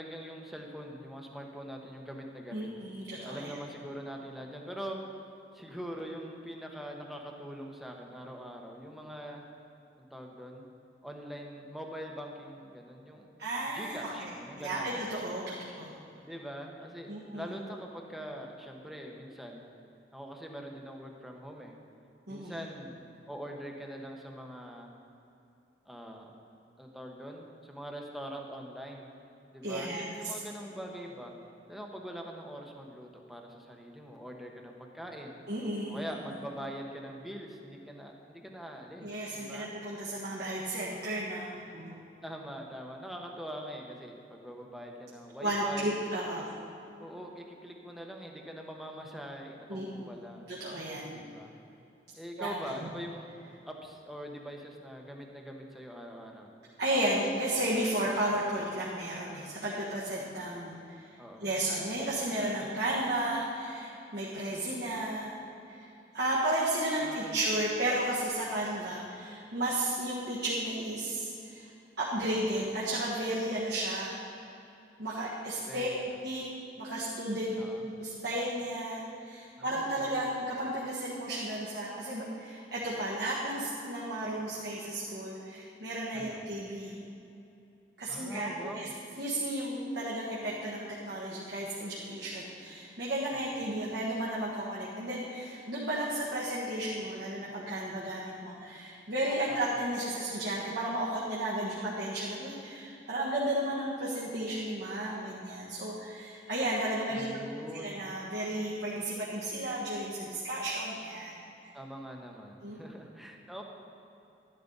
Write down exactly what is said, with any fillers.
Yung, yung cellphone, yung mga smartphone natin, yung gamit na gamit. Alam naman siguro natin lahat yan. Pero siguro yung pinaka nakakatulong sa akin araw-araw, yung mga, ang tawag doon, online, mobile banking, gano'n, yung Gcash. Kaya ito. Diba? Kasi lalo na kapag ka, syempre, minsan, ako kasi meron din ng work from home eh. Minsan, o-order ka na lang sa mga, uh, ano tawag doon? Sa mga restaurant online. Diba? Yes. Yung mga ganang bagay ba? Lalo pag wala ka ng oras magluto para sa sarili mo, order ka ng pagkain, mm-hmm. o kaya magbabayad ka ng bills, hindi ka na, hindi ka na aalis. Yes, hindi ka na pupunta sa mga bayad center na. Tama, tama. Nakakatuwa nga eh, kasi pag magbabayad ka ng wifi. One click lang. Oo, ikiklik mo na lang, hindi ka na mamamasahe. Nakaupo pa lang. Totoo yan. Diba? Eh, ikaw ba? Ano ba yung apps or devices na gamit na gamit sa'yo araw-araw? Ayan, kasi before, PowerPoint lang meron eh, sa pagpapresent ng oh. lesson. Ngayon kasi meron ng Canva, may Prezi na. Ah, parang sila ng picture, pero kasi sa Canva, mas yung picture niya is upgraded at saka very ano siya, maka-aesthetic, maka-student style niya. Parang talaga, kapag nag-send mo siya doon sa, kasi eto pa, lahat ng, ng mga rooms kayo sa school, meron na yung T V. Kasi nga, oh, yes, yes yung talagang epekto ng technology kahit sa education. May kaya na yung T V, kaya naman na magkakolect. And then, doon pa lang sa presentation mo, lalo na pagkano gamit mo, very attractive na siya sa estudyante, parang makakot nila agad yung attention. Parang ang ganda naman ng presentation ni ma'am, ganyan. So, ayan, talagang naging sila na very participative sila during sa discussion. Tama nga naman. Mm-hmm. No?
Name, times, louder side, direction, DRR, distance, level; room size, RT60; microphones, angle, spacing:
voice 1, 0.0-2.7 3.2-5.0 5.5-9.4 10.0-10.6 11.0-13.3 13.7-14.9 16.1-19.6 20.1-21.7 22.3-24.9 25.9-26.3 26.8-29.0 29.5-31.3 31.7-35.4 35.9-39.7 42.2-46.0 47.0-50.5 51.1-51.5 52.2-56.5 61.2-61.5 67.0-67.4 75.6-76.2 77.6-77.8 79.6-80.3 86.1-86.5 88.1-88.9 93.3-93.6 99.5-99.7 107.1-108.0 111.7-113.6, equal, ahead, 0 dB, 1.0 m, -43 dB
voice 2, 2.5-3.5 13.4-14.3 14.6-15.9 17.1-17.5 22.3-22.6 29.6-30.1 35.5-36.0 39.0-42.0 45.4-46.5 49.7-49.9 50.5-51.2 52.4-52.6 56.8-61.0 61.4-65.3 65.7-65.8 66.1-71.7 72.0-74.2 75.0-75.9 76.2-76.4 76.8-77.5 77.8-86.9 88.0-88.9 89.2-107.3 107.7-111.3 112.6-112.8, right 1 dB, 60° right, -7 dB, 1.6 m, -33 dB
12.0 x 10.5 x 4.0 m, 2.8 s
head